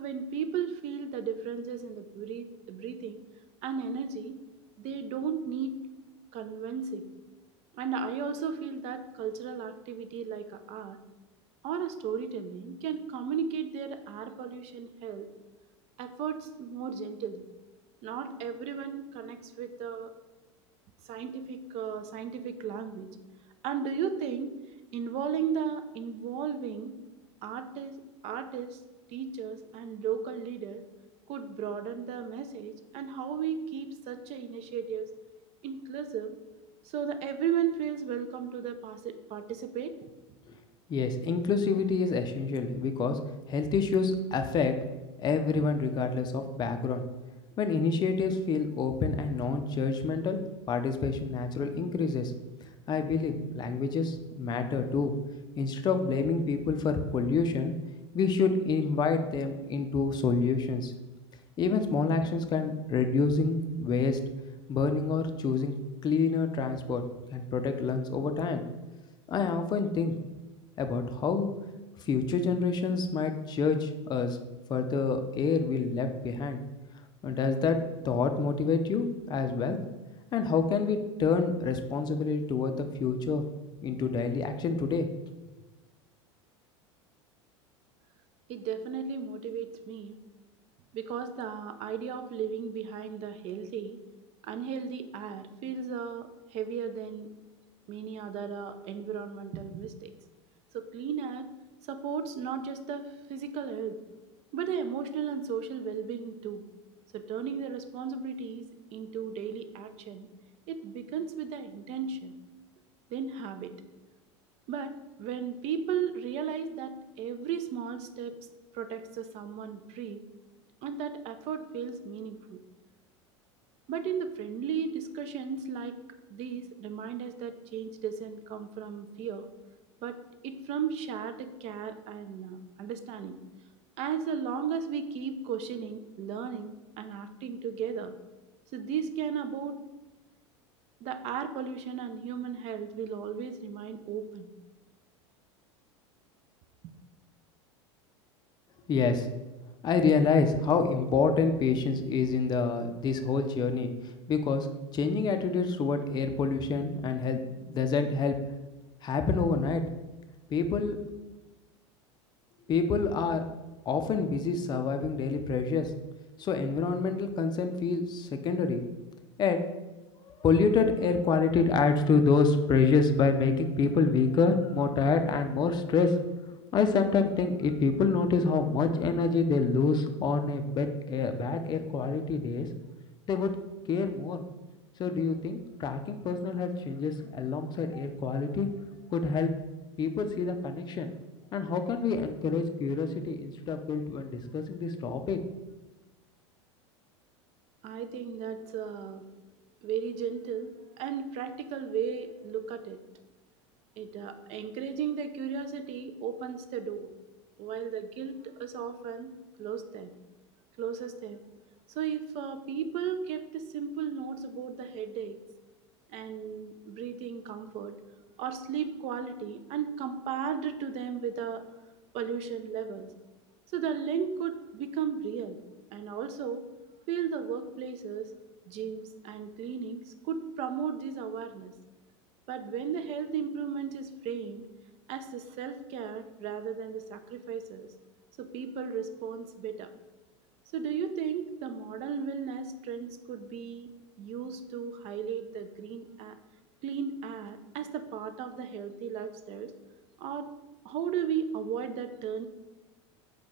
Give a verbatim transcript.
When people feel the differences in the breath, breathing and energy, they don't need convincing. And I also feel that cultural activity like a art or a storytelling can communicate their air pollution health efforts more gently. Not everyone connects with the scientific uh, scientific language. And do you think involving the involving artists, artists, teachers, and local leaders could broaden the message and how we keep such a initiatives inclusive so that everyone feels welcome to the parsi- participate? Yes, inclusivity is essential because health issues affect everyone regardless of background. When initiatives feel open and non judgmental, participation naturally increases. I believe languages matter too. Instead of blaming people for pollution, we should invite them into solutions. Even small actions can reducing waste, burning or choosing cleaner transport can protect lungs over time. I often think about how future generations might judge us for the air we left behind. Does that thought motivate you as well? And how can we turn responsibility toward the future into daily action today? It definitely motivates me because the idea of living behind the healthy, unhealthy air feels uh, heavier than many other uh, environmental mistakes. So, clean air supports not just the physical health but the emotional and social well being too. So, turning the responsibilities into daily action, it begins with the intention, then habit. But when people realize that every small step protects the someone breathe and that effort feels meaningful. But in the friendly discussions like these remind us that change doesn't come from fear, but it from shared care and uh, understanding. As long as we keep questioning, learning, and acting together, so this can about the air pollution and human health will always remain open. Yes, I realize how important patience is in the this whole journey because changing attitudes toward air pollution and health doesn't help happen overnight. People People are often busy surviving daily pressures, so environmental concern feels secondary. Yet, polluted air quality adds to those pressures by making people weaker, more tired, and more stressed. I sometimes think if people notice how much energy they lose on a bad air, bad air quality days, they would care more. So, do you think tracking personal health changes alongside air quality could help people see the connection? And how can we encourage curiosity instead of guilt when discussing this topic? I think that's a very gentle and practical way look at it. It uh, encouraging the curiosity opens the door, while the guilt is often close them, closes them. So if uh, people kept simple notes about the headaches and breathing comfort or sleep quality and compared to them with the pollution levels, so the link could become real and also feel the workplaces, gyms and clinics could promote this awareness. But when the health improvement is framed as the self-care rather than the sacrifices, so people respond better. So do you think the modern wellness trends could be used to highlight the green air, clean air as the part of the healthy lifestyles, or how do we avoid that turn?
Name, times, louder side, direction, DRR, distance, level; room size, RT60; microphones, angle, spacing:
voice 1, 0.0-3.2 3.6-4.4 4.8-5.8 6.3-7.1 7.7-11.0 11.6-15.3 16.0-17.4 18.0-20.1 21.1-23.1 23.6-24.5 24.9-27.0 27.4-28.8 29.1-30.8 31.3-35.1 35.6-36.4 36.8-40.1 88.5-90.2 90.9-94.0 94.4-97.3 97.9-100.1 100.7-101.5 101.9-104.0 104.5-106.6 107.1-108.7 108.9-110.3 110.7-112.3 113.1-113.7 114.7-118.4 118.7-120.2 120.8-122.6 123.9-126.0 126.3-129.5 130.0-130.2 130.4-133.4 134.0-138.1 138.7-139.8 141.0-144.5 197.8-199.2 199.8-203.0 204.0-207.1 207.6-210.1 210.8-211.4 211.9-215.4 216.1-217.9 218.4-221.6 222.1-223.1 223.7-225.6 225.9-226.7 227.1-228.3 228.7-231.7 232.5-234.6 235.1-237.9 238.4-239.9 240.7-243.9 244.2-246.4 246.8-249.7 250.2-250.5 250.8-252.5, right 7 dB, 45° right, 10 dB, 0.4 m, -35 dB
voice 2, 40.9-43.2 43.5-44.7 45.2-47.0 47.6-50.4 50.7-52.3 52.9-55.1 55.6-57.7 58.1-60.9 61.6-64.2 64.7-65.7 66.0-67.0 67.3-68.6 69.3-70.1 70.8-71.5 72.0-74.4 74.7-76.6 77.2-77.8 78.0-79.8 80.3-83.4 83.8-85.1 148.9-149.3 149.8-153.9 154.3-154.7 154.9-157.4 157.7-158.4 159.0-159.8 160.5-161.0 162.7-163.4 163.9-165.9 166.4-168.8 169.4-169.6 170.4-176.2 176.7-182.7 183.3-183.5 183.9-184.4 185.0-188.7 189.1-189.5 190.0-191.1 191.5-195.4, left 4 dB, 30° left, 8 dB, 0.4 m, -27 dB
4.5 x 2.3 x 4.3 m, 1.1 s
hypercardioid pair, 80°, 15 cm